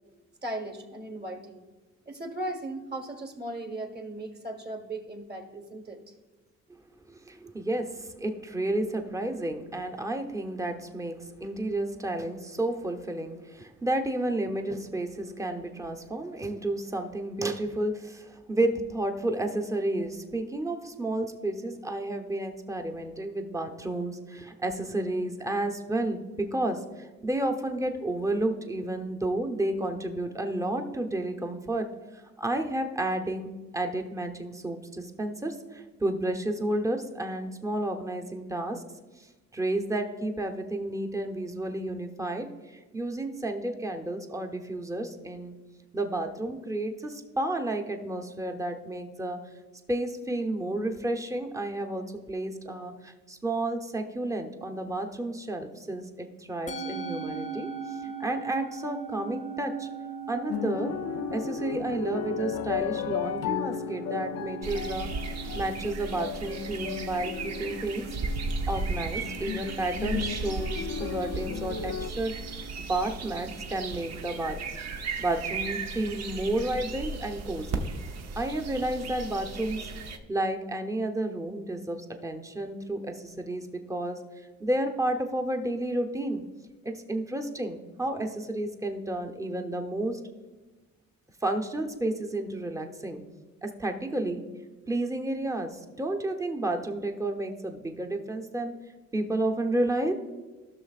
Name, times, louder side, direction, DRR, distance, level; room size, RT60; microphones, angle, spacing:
voice 1, 0.4-1.6 2.0-6.1, right 1 dB, 35° right, 5 dB, 1.4 m, -37 dB
voice 2, 7.1-11.1 11.4-31.9 32.4-33.5 33.7-38.8 39.2-39.3 39.5-45.5 45.9-49.4 49.9-59.9 60.3-60.9 61.3-65.1 65.5-68.0 68.7-72.3 72.8-74.6 75.2-77.9 78.4-84.2 84.6-86.4 86.8-90.2 91.4-93.2 93.6-94.4 94.9-98.7 99.1-100.1, right 1 dB, 10° right, 4 dB, 0.8 m, -31 dB
Musical instrument, 56.7-75.2, right 6 dB, 25° left, 0.7 m, -42 dB
sound 1, 60.5-72.1, left 9 dB, 55° left, 0.5 m, -35 dB
sound 2, 64.6-80.2, right 3 dB, 60° right, 0.8 m, -36 dB
15.0 x 6.2 x 2.4 m, 1.2 s
cardioid pair, 90°, 30 cm